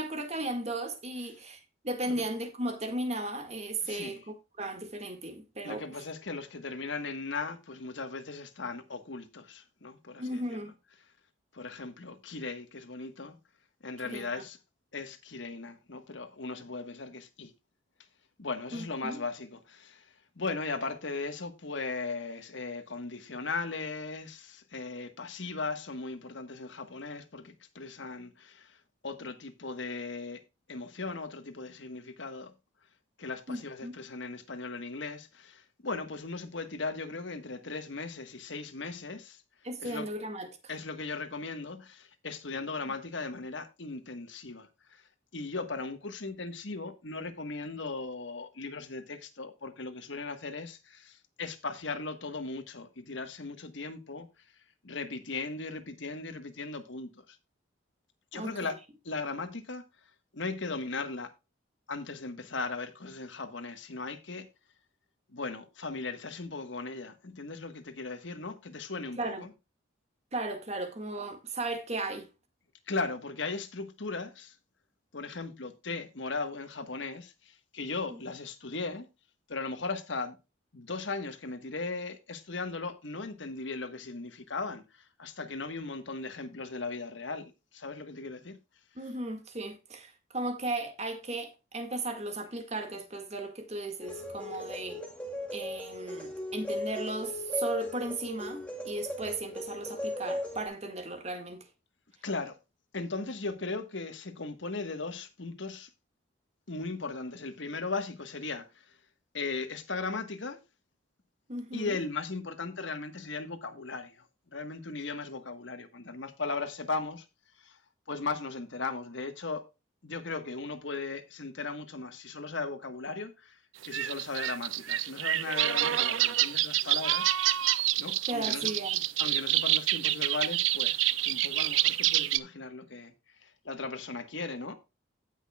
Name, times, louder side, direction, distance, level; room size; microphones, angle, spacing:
voice 1, 0.0-5.8 10.2-10.7 14.1-14.4 18.7-19.2 33.5-34.0 39.6-40.7 42.9-43.0 58.3-58.7 69.2-69.5 70.3-72.3 78.1-78.2 89.0-95.0 95.5-101.7 111.5-112.0 128.3-129.0, right 2 dB, 35° right, 1.9 m, -36 dB
voice 2, 3.8-4.2 5.6-10.6 11.5-13.3 13.8-14.6 14.9-17.5 18.4-20.0 20.4-28.8 29.0-30.4 30.7-32.5 33.2-39.4 39.8-40.1 40.7-45.0 45.3-54.3 54.8-57.4 58.3-58.8 59.0-59.8 60.3-61.3 61.9-64.5 65.3-69.5 72.9-74.5 75.1-79.1 79.5-80.4 80.7-84.8 85.2-88.6 102.2-102.6 102.9-105.9 106.7-108.7 109.3-110.6 111.7-114.2 114.5-117.2 117.6-117.8 118.1-119.6 120.0-123.5 123.8-127.3 128.0-128.7 129.2-133.1 133.4-134.7, left 3 dB, 70° left, 1.4 m, -37 dB
sound 1, 94.0-100.7, left 1 dB, 5° left, 2.4 m, -37 dB
sound 2, 123.8-132.4, right 13 dB, 85° right, 0.5 m, -27 dB
17.0 x 6.1 x 2.3 m
head